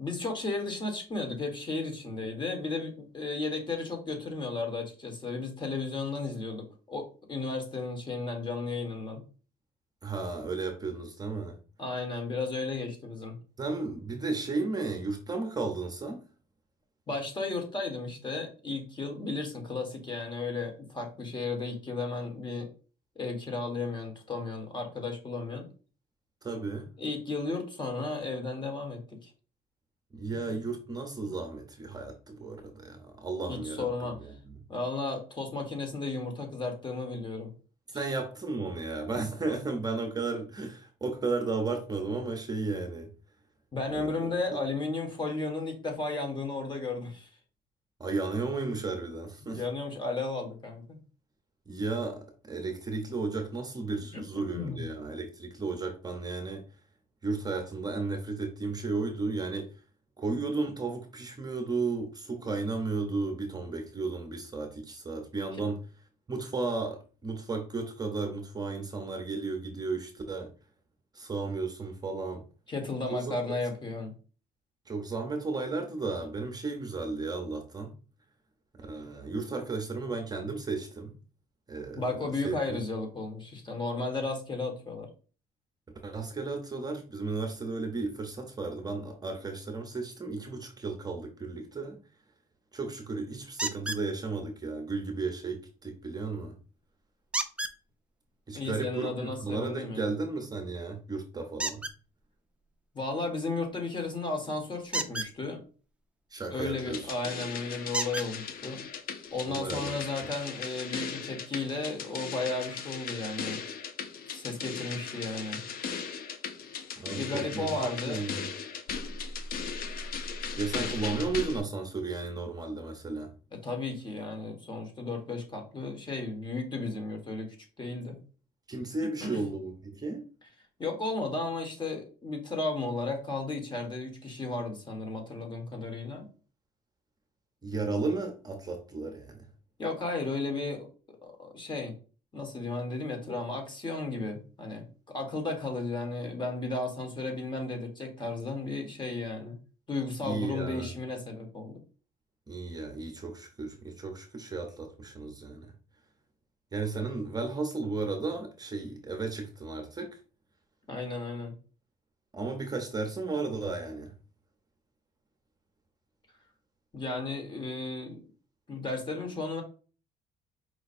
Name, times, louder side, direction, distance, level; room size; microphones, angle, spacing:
voice 1, 0.0-9.2 11.8-13.4 17.1-22.7 23.1-25.7 27.0-29.3 31.3-31.4 33.5-34.2 34.7-37.5 37.9-38.0 43.7-47.3 49.5-51.0 54.1-54.2 54.5-54.9 72.7-74.1 81.9-85.1 98.5-100.1 102.9-105.6 106.5-108.8 109.3-113.6 114.3-115.6 117.1-118.2 123.5-128.2 129.2-129.4 130.8-136.3 139.8-140.9 141.2-142.0 142.3-149.6 149.9-151.8 160.9-161.5 166.9-168.2 168.7-169.6, left 3 dB, 25° left, 1.4 m, -34 dB
voice 2, 10.0-11.6 13.6-16.2 26.4-26.9 30.1-34.6 37.9-43.1 43.9-44.3 48.0-49.6 51.7-56.7 57.2-59.7 60.2-65.8 66.3-70.5 71.1-72.4 73.1-73.3 74.9-77.9 78.7-81.1 81.7-82.1 82.4-82.8 86.0-92.0 92.7-96.5 98.5-101.8 106.3-107.1 109.5-110.0 117.0-117.7 118.0-118.5 120.6-123.3 128.7-130.2 137.6-139.5 150.2-150.9 152.5-155.7 156.7-160.2 162.3-164.1, right 3 dB, 25° right, 0.8 m, -34 dB
sound 1, 93.6-94.1 97.3-97.8 101.6-101.9 104.9-105.3 107.0-107.1 107.9-108.3 109.3-109.4 109.9-110.0, right 2 dB, 5° right, 0.4 m, -32 dB
sound 2, 106.8-121.6, left 6 dB, 60° left, 0.7 m, -38 dB
4.9 x 2.2 x 4.2 m
cardioid pair, 110°, 17 cm